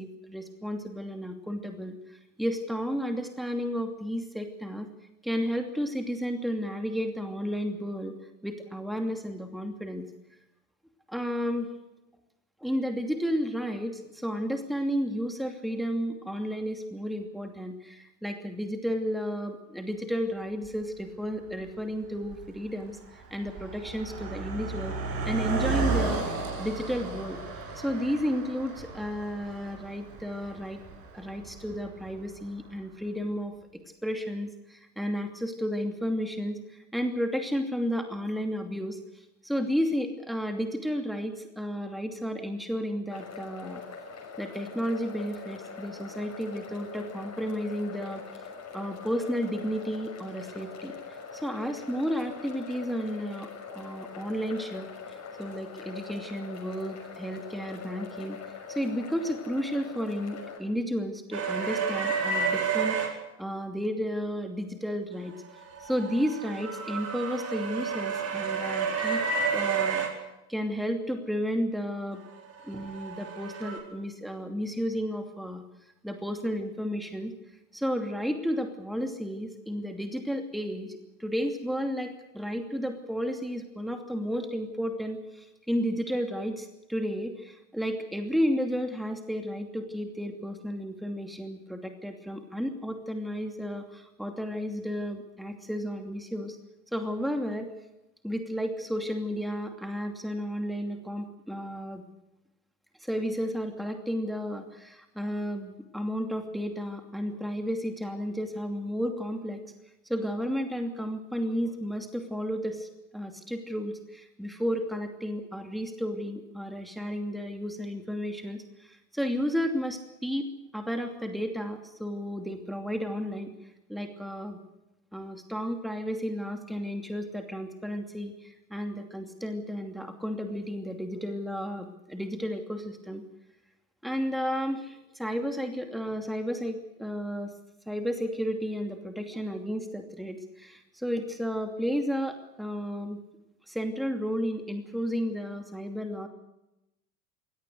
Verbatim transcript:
responsible and accountable. A strong understanding of these sectors can help to citizens to navigate the online world with awareness and the confidence. Um, in the digital rights, so understanding user freedom online is more important. Like the digital uh, digital rights is refer, referring to freedoms and the protections to the individual and enjoying the digital world. So these includes uh, right the right rights to the privacy and freedom of expressions and access to the informations and protection from the online abuse. So these uh, digital rights uh, rights are ensuring that uh, the technology benefits the society without uh, compromising the uh, personal dignity or a safety. So as more activities on uh, uh, online shift, so like education, work, healthcare, banking, so it becomes a crucial for in, individuals to understand and defend uh, their uh, digital rights. So these rights empowers the users and uh, keep uh, can help to prevent the mm, the personal mis- uh, misusing of uh, the personal information. So right to the policies in the digital age, today's world, like right to the policy is one of the most important in digital rights today. Like every individual has their right to keep their personal information protected from unauthorized uh, authorized uh, access or misuse. So however, with like social media apps and online com- uh, services are collecting the uh, amount of data, and privacy challenges are more complex. So government and companies must follow the s- uh, strict rules before collecting or restoring or uh, sharing the user information. So user must be aware of the data so they provide online, like uh, uh, strong privacy laws can ensure the transparency and the constant and the accountability in the digital uh, digital ecosystem. And um, cyber secu- uh, cyber sec- uh, cyber security and the protection against the threats. So it's uh, plays a um, central role in enforcing the cyber law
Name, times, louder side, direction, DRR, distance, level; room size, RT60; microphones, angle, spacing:
voice 1, 0.0-1.9 2.4-4.9 5.2-8.1 8.4-10.0 11.1-11.7 12.6-25.0 25.2-26.3 26.6-27.4 27.7-30.8 31.1-33.5 34.0-39.0 39.4-43.8 44.4-48.2 48.7-50.9 51.4-53.5 53.7-65.3 65.8-69.2 69.5-70.1 70.5-72.2 72.7-75.6 76.0-77.3 77.7-96.6 96.9-97.7 98.2-102.0 103.0-109.6 110.1-112.9 113.1-123.5 123.9-124.6 125.1-133.2 134.0-137.5 137.9-143.2 143.7-146.3, equal, ahead, 5 dB, 2.7 m, -32 dB
Car passing by, 20.6-20.7 21.5-21.8 22.0-32.5, right 4 dB, 50° right, 7.9 m, -34 dB
sound 1, 43.1-60.6, left 5 dB, 35° left, 6.6 m, -43 dB
sound 2, 61.3-63.1 65.5-70.1 72.5-73.8, right 5 dB, 30° right, 4.7 m, -30 dB
24.5 x 17.5 x 6.6 m, 0.91 s
figure-of-eight pair, 75°, 47 cm